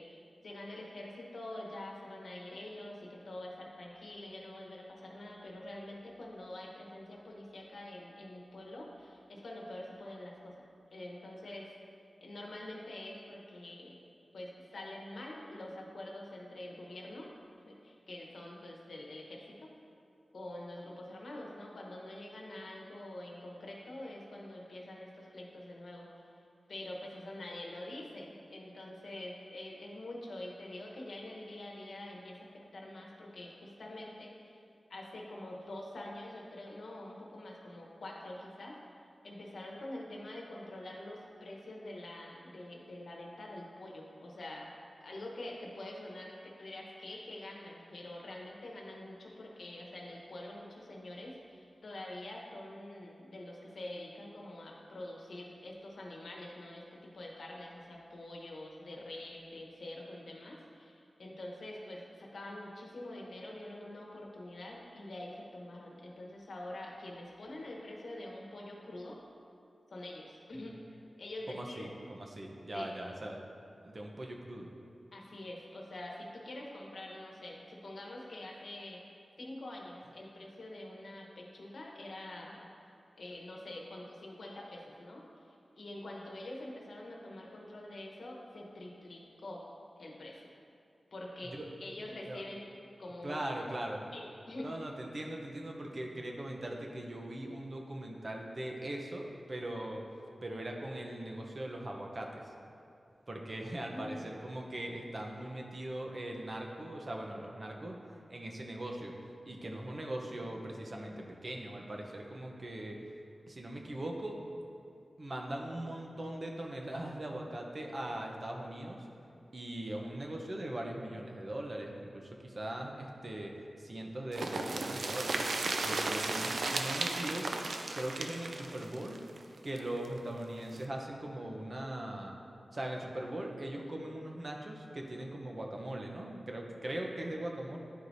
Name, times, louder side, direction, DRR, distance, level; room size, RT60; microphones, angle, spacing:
voice 1, 0.0-10.7 10.9-11.7 12.2-14.0 14.3-17.3 17.7-19.7 20.3-26.3 26.7-32.5 32.7-34.6 34.9-38.8 39.2-44.7 45.0-69.2 69.9-71.9 72.7-72.9 75.1-79.0 79.4-82.7 83.2-89.6 90.0-90.5 91.1-91.5 91.8-92.7 93.0-93.4 94.1-94.7 103.9-104.2, left 1 dB, 75° left, -2 dB, 1.0 m, -46 dB
voice 2, 71.5-71.9 72.4-73.4 73.8-74.7 91.6-91.7 92.3-92.4 93.2-94.0 94.6-100.0 100.4-102.5 103.3-108.0 108.3-109.1 109.4-113.0 113.5-114.4 115.2-119.1 119.5-125.4 125.8-127.6 127.9-129.2 129.6-132.4 132.7-137.8, right 1 dB, 50° right, 1 dB, 0.8 m, -40 dB
sound 1, 124.3-130.1 130.4-130.5 130.7-130.8, right 3 dB, 80° right, 0.4 m, -35 dB
10.0 x 4.7 x 2.7 m, 2.6 s
cardioid pair, 60°, 0 cm